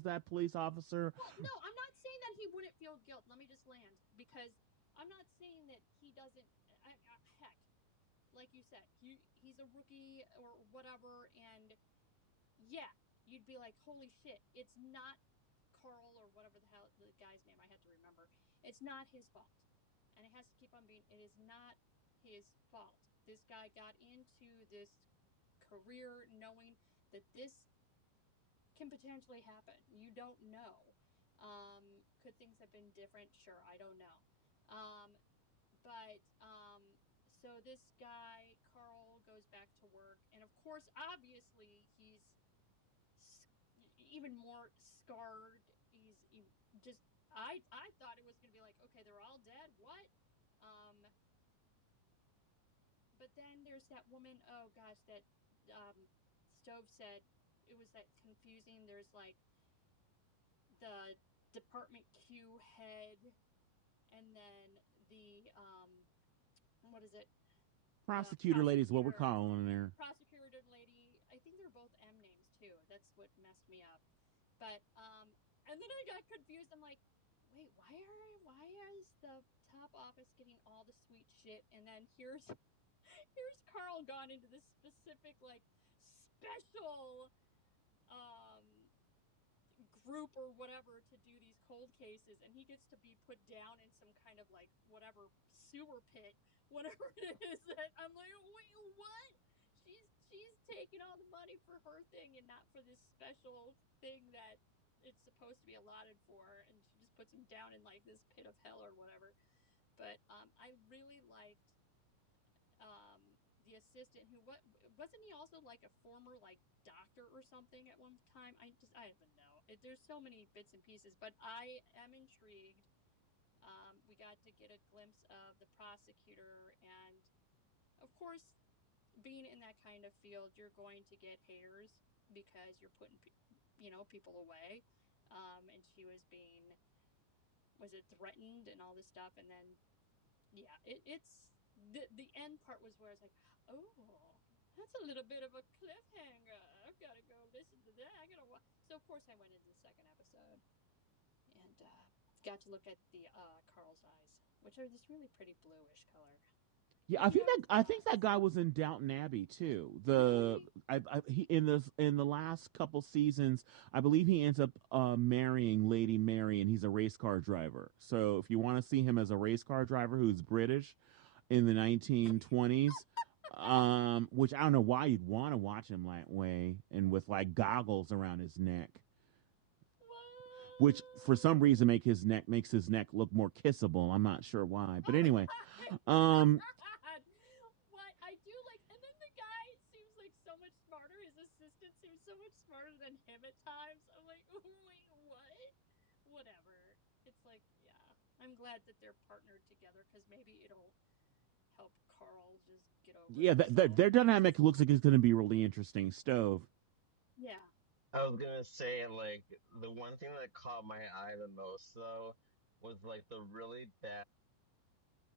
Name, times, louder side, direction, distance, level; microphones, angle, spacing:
voice 1, 0.0-1.1 68.1-69.9 157.1-160.6 160.9-172.9 173.6-178.9 180.8-185.5 186.1-186.6 203.3-206.7, right 16 dB, 80° right, 1.6 m, -32 dB
voice 2, 1.2-4.6 4.9-7.5 8.3-11.8 12.6-12.9 13.3-15.2 15.7-19.5 20.2-21.8 22.2-23.0 23.3-25.0 25.6-26.8 27.1-27.6 28.8-30.9 31.4-34.2 34.7-35.2 35.8-37.0 37.3-42.3 43.2-43.5 43.8-45.6 45.9-47.0 47.3-50.1 50.6-51.1 53.1-55.2 55.6-56.1 56.5-57.2 57.7-59.3 60.7-61.2 61.5-63.3 64.1-66.1 66.8-67.6 68.1-69.3 70.0-74.0 74.6-75.4 75.6-77.0 77.5-82.6 83.0-87.3 88.1-88.9 89.8-103.8 104.0-104.6 105.0-111.6 112.8-116.6 116.8-122.9 123.6-127.2 128.0-128.5 129.1-132.0 132.3-133.2 133.5-134.8 135.3-136.8 137.8-139.8 140.5-141.5 141.8-144.4 144.7-148.6 148.9-150.6 151.5-152.1 152.4-156.5 157.2-158.0 160.1-160.7 172.2-173.8 174.7-174.8 176.2-176.3 180.0-181.9 185.0-195.7 196.3-197.0 197.3-200.9 201.7-204.0 204.3-204.5 207.4-207.7, left 2 dB, 45° left, 5.8 m, -56 dB
voice 3, 208.1-212.3 212.8-214.2, right 1 dB, 25° right, 6.6 m, -44 dB
omnidirectional pair, 3.8 m